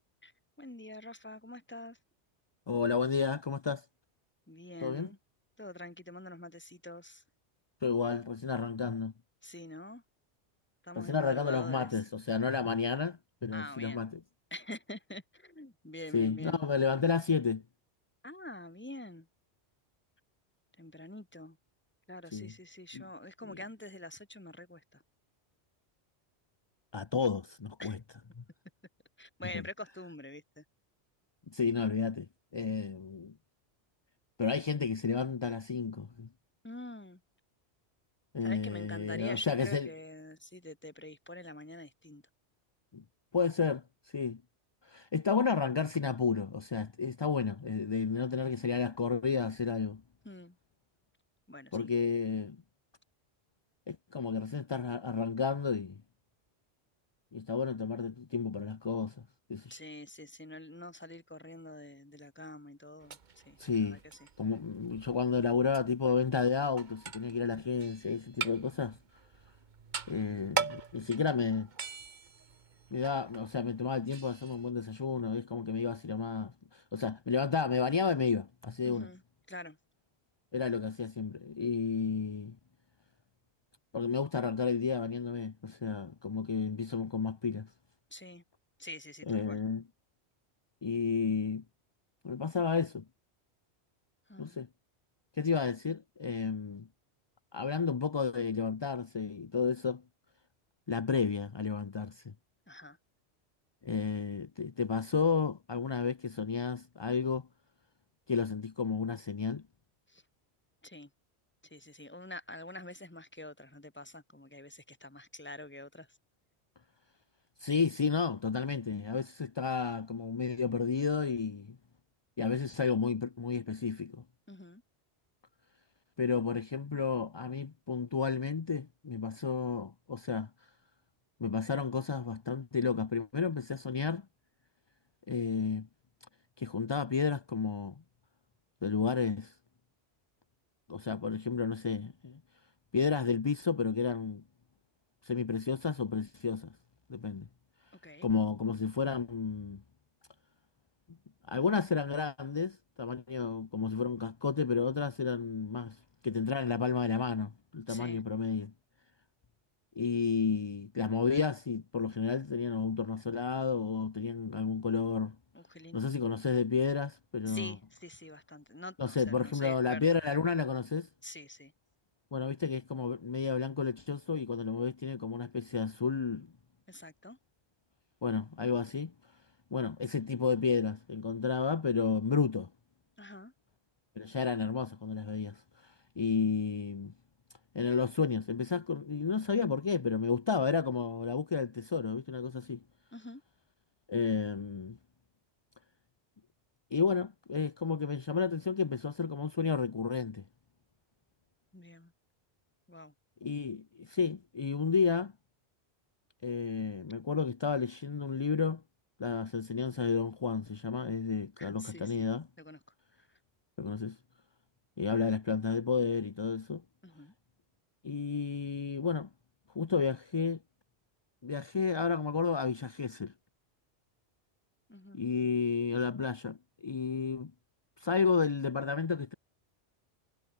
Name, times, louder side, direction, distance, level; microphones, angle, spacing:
voice 1, 0.6-2.0 4.5-5.2 5.6-7.2 9.4-10.0 10.8-11.9 13.5-14.0 14.5-16.6 18.2-19.3 20.8-21.6 22.1-25.0 27.8-28.0 29.2-30.6 36.6-37.2 38.4-42.2 50.2-50.6 51.5-51.9 59.7-63.2 63.4-64.0 78.8-79.2 79.5-79.8 88.1-88.4 88.8-89.6 94.3-94.6 102.7-103.0 110.1-110.2 110.8-111.1 111.7-116.2 124.5-124.8 148.0-148.3 157.9-158.2 165.5-166.1 167.5-170.0 171.2-171.7 176.9-177.4 183.2-183.5 193.1-193.4 201.7-202.1 202.9-203.1 211.6-212.2 212.6-212.8 213.2-213.3 217.0-217.3 224.9-225.2, left 1 dB, 10° left, 1.4 m, -46 dB
voice 2, 2.7-3.9 4.8-5.1 7.8-9.1 11.0-14.2 16.1-17.6 22.3-22.5 22.9-23.1 23.4-23.6 26.9-28.0 28.4-28.5 29.4-29.6 31.5-33.3 34.4-36.3 38.3-39.9 42.9-43.0 43.3-44.4 44.8-50.0 51.7-52.6 53.9-56.0 57.3-59.2 59.5-59.8 63.6-64.0 64.4-69.0 70.1-71.7 72.9-79.1 80.5-82.6 83.9-87.7 89.3-89.8 90.8-91.6 92.2-93.0 94.4-94.7 95.4-96.9 97.5-100.0 100.9-102.3 103.8-107.5 108.3-109.6 117.6-121.8 122.4-124.2 126.2-130.5 131.4-134.2 135.3-135.9 136.6-138.0 138.8-139.5 140.9-142.4 142.9-144.4 145.2-146.7 147.1-147.5 148.2-149.8 151.5-158.7 160.0-165.4 165.9-167.7 169.0-171.1 172.3-176.5 178.2-179.1 179.7-182.7 184.2-187.1 187.7-192.8 194.1-195.0 196.9-200.4 203.4-205.3 206.4-208.8 209.2-212.5 213.8-214.2 215.0-216.8 218.0-219.3 219.7-220.6 221.4-223.3 225.1-227.5 228.0-229.3, left 5 dB, 35° left, 0.5 m, -32 dB
sound 1, 63.0-74.7, right 5 dB, 45° right, 1.2 m, -42 dB
omnidirectional pair, 1.1 m